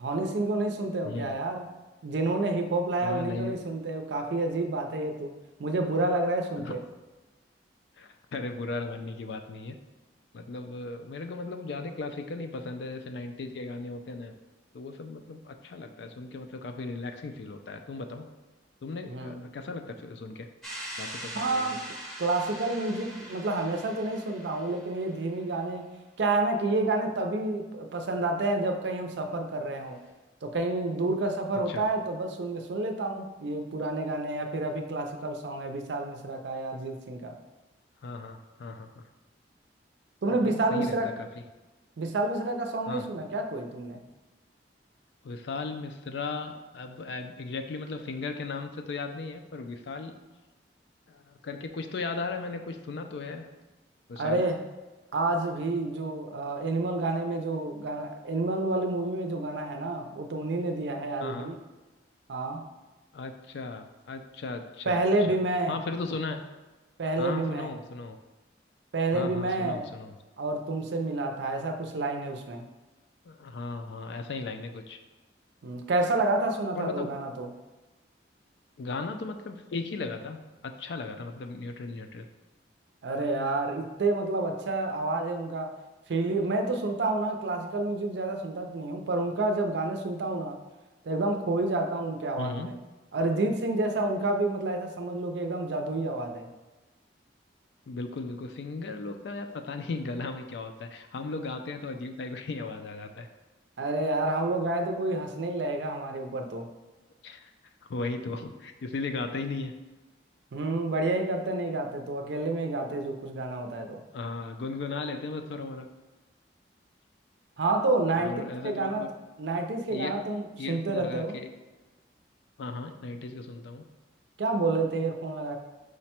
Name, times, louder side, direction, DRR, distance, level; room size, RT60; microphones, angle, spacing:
voice 1, 0.0-1.7 2.0-5.3 5.6-6.8 19.1-19.4 21.3-21.8 22.2-25.9 26.2-30.0 30.4-37.4 40.2-41.1 42.0-44.0 54.2-54.6 55.1-61.6 62.3-62.7 64.9-65.8 67.0-67.7 68.9-69.9 70.4-72.7 75.6-77.5 83.0-85.8 86.1-90.6 91.0-92.8 93.1-96.5 103.8-106.7 110.5-114.0 117.6-118.3 118.6-119.1 119.4-121.4 124.4-125.6, right 2 dB, 70° right, 5 dB, 0.5 m, -29 dB
voice 2, 3.0-3.6 6.6-6.8 8.0-9.8 10.3-14.3 14.7-18.2 18.8-20.5 21.0-21.8 31.7-31.9 38.0-39.0 40.4-41.3 42.8-43.1 45.2-50.1 51.1-53.5 54.1-54.5 61.2-61.5 63.1-65.4 65.7-66.4 67.2-68.2 69.1-70.1 73.2-75.0 76.7-77.1 78.8-82.3 92.4-92.7 97.9-103.3 107.2-107.5 107.9-109.7 114.1-115.9 118.2-119.1 119.9-120.1 120.6-121.5 122.6-123.8, left 3 dB, 65° left, 6 dB, 0.4 m, -36 dB
sound 1, 20.6-25.4, equal, ahead, 0.7 m, -42 dB
4.9 x 2.2 x 4.2 m, 1.2 s
head